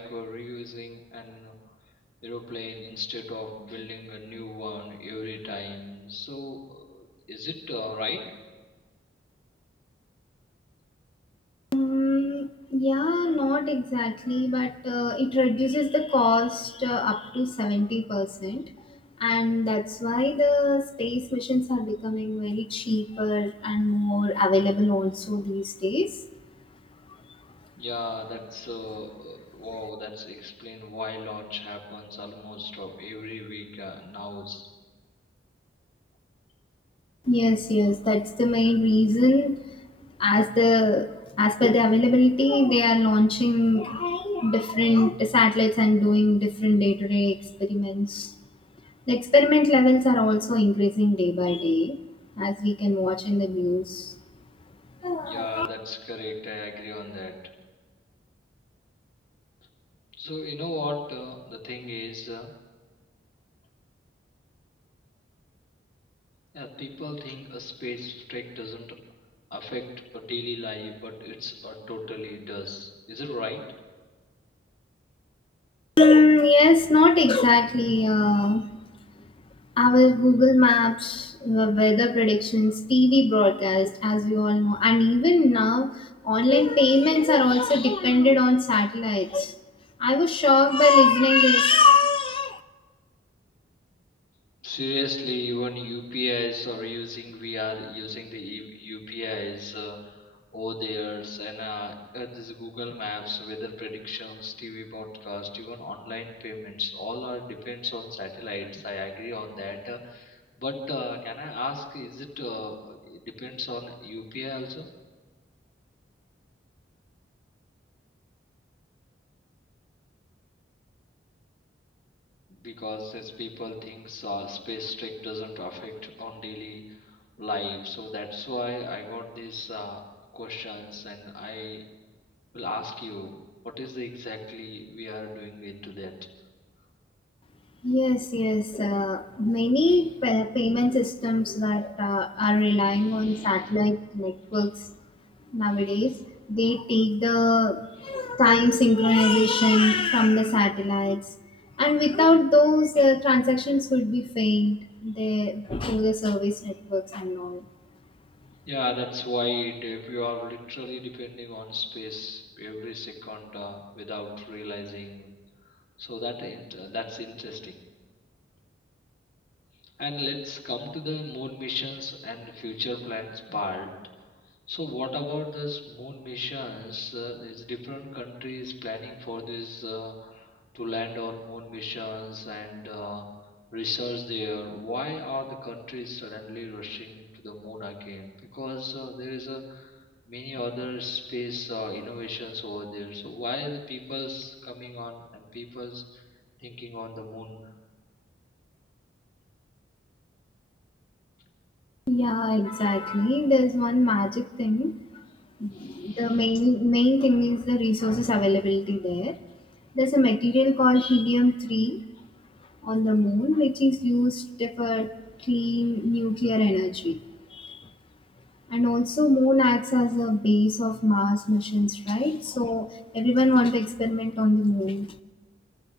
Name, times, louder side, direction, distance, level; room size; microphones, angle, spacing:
voice 1, 0.0-1.5 2.2-8.3 27.8-34.7 55.2-57.4 60.2-62.5 66.5-68.9 69.5-73.7 94.6-114.9 122.5-130.0 130.3-131.8 132.5-133.4 133.6-136.1 139.9-140.0 142.8-143.8 144.5-144.7 145.7-146.0 148.2-148.3 158.7-165.3 165.7-167.8 170.0-173.9 174.7-183.3 183.7-196.2 196.6-197.7 205.7-206.6 222.2-222.4, left 3 dB, 45° left, 2.4 m, -35 dB
voice 2, 11.7-18.7 19.2-26.1 37.3-39.6 40.2-48.3 49.1-52.0 52.4-54.1 55.0-55.7 76.0-78.7 79.8-89.5 90.0-92.6 137.8-144.7 145.5-146.2 146.5-151.2 151.8-157.6 202.1-204.9 205.6-209.4 209.9-212.0 212.8-215.1 215.4-217.2 217.5-217.8 218.7-222.9 223.1-225.1, left 2 dB, 30° left, 0.6 m, -22 dB
29.0 x 26.0 x 3.5 m
head